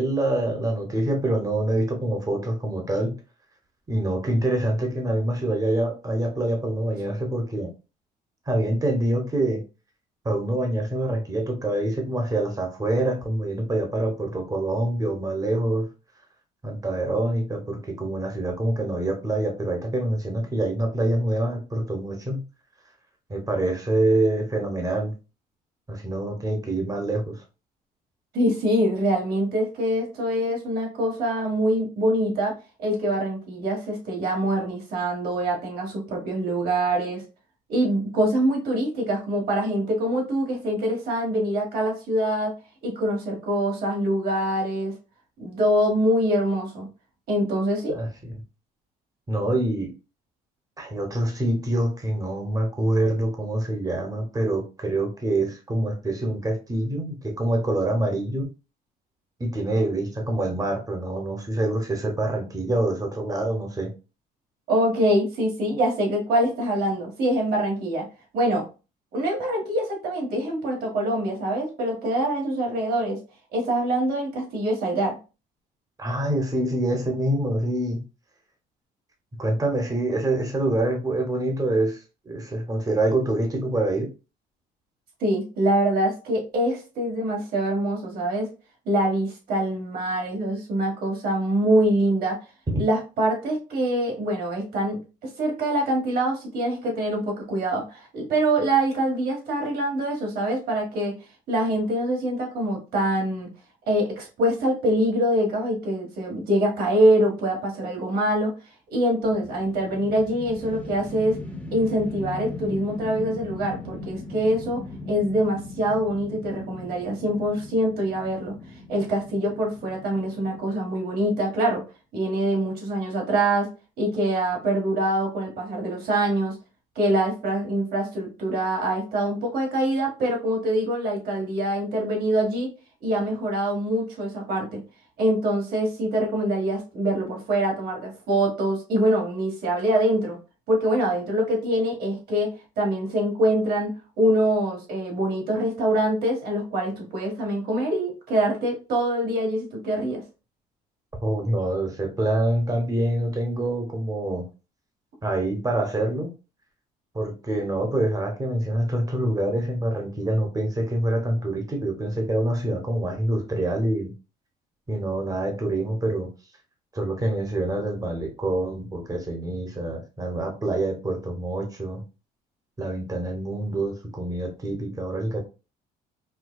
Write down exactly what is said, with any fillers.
la, la noticia, pero no, no he visto como fotos como tal. Y no, qué interesante que en la misma ciudad ya haya, haya playa para uno bañarse, porque había entendido que para uno bañarse en Barranquilla tocaba irse como hacia las afueras, como yendo para allá para Puerto Colombia o más lejos, Santa Verónica, porque como en la ciudad como que no había playa, pero ahorita que me mencionan que ya hay una playa nueva en Puerto Mocho, me parece fenomenal, así no uno tiene que ir más lejos. Sí, sí, realmente es que esto es una cosa muy bonita, el que Barranquilla se esté ya modernizando, ya tenga sus propios lugares y cosas muy turísticas como para gente como tú que esté interesada en venir acá a la ciudad y conocer cosas, lugares, todo muy hermoso. Entonces sí. Así. No, y hay otro sitio que no me acuerdo cómo se llama, pero creo que es como especie de un castillo, que es como de color amarillo y tiene vista como el mar, pero no, no estoy seguro si eso es Barranquilla o es otro lado, no sé. Ok, sí, sí, ya sé de cuál estás hablando. Sí, es en Barranquilla. Bueno, no en Barranquilla exactamente, es en Puerto Colombia, ¿sabes? Pero queda en sus alrededores. Estás hablando del Castillo de Salgar. Ay, sí, sí, ese mismo, sí. Cuéntame, sí, ese, ese lugar es, bu- es bonito, es, es- se considera algo turístico para ir. Sí, la verdad es que este es demasiado hermoso, ¿sabes? La vista al mar, eso es una cosa muy linda. Las partes que, bueno, están cerca del acantilado sí tienes que tener un poco de cuidado, pero la alcaldía está arreglando eso, ¿sabes? Para que la gente no se sienta como tan eh, expuesta al peligro de que, ay, que se llegue a caer o pueda pasar algo malo. Y entonces, al intervenir allí, eso lo que hace es incentivar el turismo otra vez a ese lugar, porque es que eso es demasiado bonito y te recomendaría cien por ciento ir a verlo. El castillo por fuera también es una cosa muy bonita, claro, viene de muchos años atrás y que ha perdurado con el pasar de los años, que la infra- infraestructura ha estado un poco decaída, pero como te digo, la alcaldía ha intervenido allí y ha mejorado mucho esa parte. Entonces sí te recomendaría verlo por fuera, tomarte fotos y bueno, ni se hable adentro, porque bueno, adentro lo que tiene es que también se encuentran unos eh, bonitos restaurantes en los cuales tú puedes también comer y quedarte todo el día allí si tú querrías. O no, ese plan también no tengo como ahí para hacerlo, porque no, pues ahora que mencionas todos estos lugares en Barranquilla, no pensé que fuera tan turístico, yo pensé que era una ciudad como más industrial y, y no nada de turismo, pero todo lo que mencionas del Malecón, Boca de Cenizas, la nueva playa de Puerto Mocho, la Ventana del Mundo, su comida típica, ahora el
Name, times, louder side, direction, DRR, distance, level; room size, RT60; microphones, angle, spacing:
voice 1, 0.0-3.1 3.9-7.7 8.5-9.6 10.2-15.9 16.6-22.4 23.3-25.1 25.9-27.4 47.9-48.4 49.3-49.9 50.8-58.5 59.4-63.9 76.0-78.0 79.4-84.1 92.7-92.8 151.2-154.4 155.2-156.3 157.1-164.1 164.9-166.3 166.9-172.0 172.8-175.4, right 1 dB, 20° right, 3 dB, 1.0 m, -26 dB
voice 2, 28.3-32.5 32.8-37.2 37.7-42.5 42.8-44.9 45.4-46.9 47.3-48.0 64.7-68.1 68.3-68.7 69.1-73.2 73.5-75.2 85.2-88.5 88.8-92.4 92.8-101.1 101.5-103.5 103.9-108.5 108.9-111.4 111.7-114.8 115.1-118.5 118.9-121.8 122.1-123.7 124.0-126.5 126.9-132.7 133.0-134.8 135.2-140.4 140.7-150.2, right 1 dB, 65° right, -1 dB, 1.5 m, -24 dB
sound 1, 109.2-121.4, left 2 dB, 10° left, 0.7 m, -39 dB
4.5 x 2.2 x 2.3 m, 0.32 s
cardioid pair, 110°, 17 cm